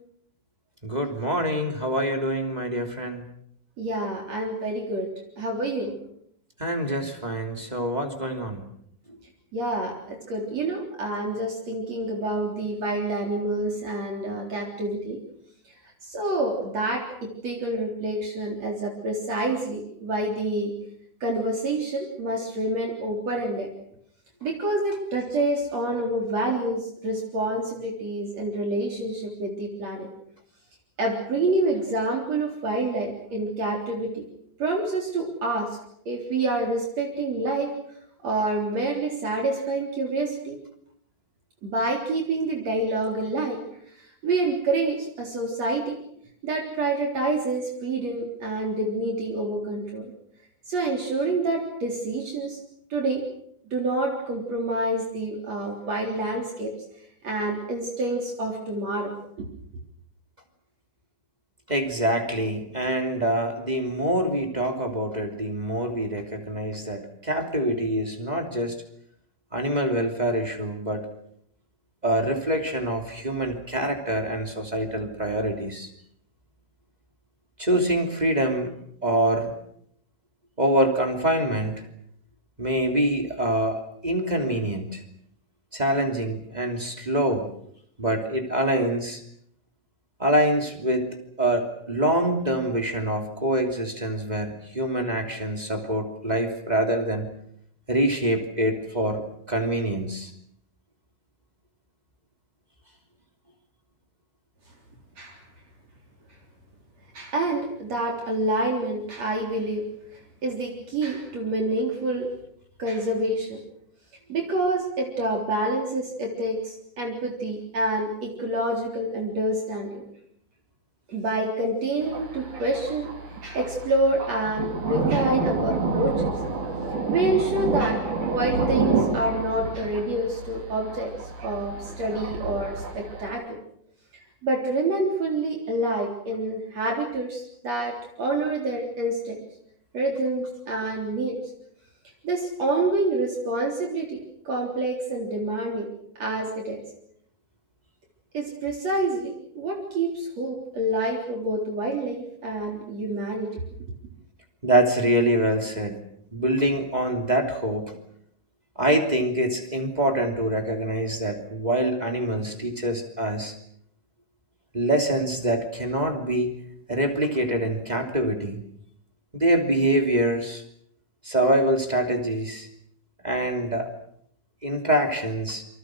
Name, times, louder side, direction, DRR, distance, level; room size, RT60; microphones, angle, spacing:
voice 1, 0.8-3.3 6.6-8.6 9.1-9.2 61.7-68.8 69.5-71.1 72.0-75.9 77.6-78.7 79.0-79.5 80.6-81.8 82.6-85.0 85.7-87.5 88.0-89.2 90.2-91.1 91.4-97.3 97.9-100.3 154.6-156.0 156.3-157.9 158.7-163.6 164.7-166.6 166.9-168.6 169.3-170.6 171.2-172.7 173.2-173.9 174.6-175.6, right 1 dB, 15° right, 4 dB, 3.0 m, -25 dB
voice 2, 3.8-5.1 5.4-5.9 9.5-15.2 16.0-20.7 21.2-23.7 24.4-30.1 31.0-34.2 34.6-35.8 36.1-37.7 38.2-40.6 41.6-43.6 43.9-46.0 46.4-50.1 50.7-52.6 52.9-53.2 53.7-56.7 57.2-59.5 105.2-105.4 107.1-109.8 110.4-112.3 112.8-113.6 114.3-120.0 121.1-123.1 123.4-126.3 127.0-131.1 131.4-133.6 134.4-139.4 139.9-141.4 142.2-145.9 146.2-146.8 148.3-153.6, right 2 dB, 55° right, 1 dB, 4.8 m, -27 dB
Thunder, 122.0-133.3, right 4 dB, 75° right, 5.2 m, -29 dB
28.5 x 25.0 x 6.4 m, 0.69 s
omnidirectional pair, 3.5 m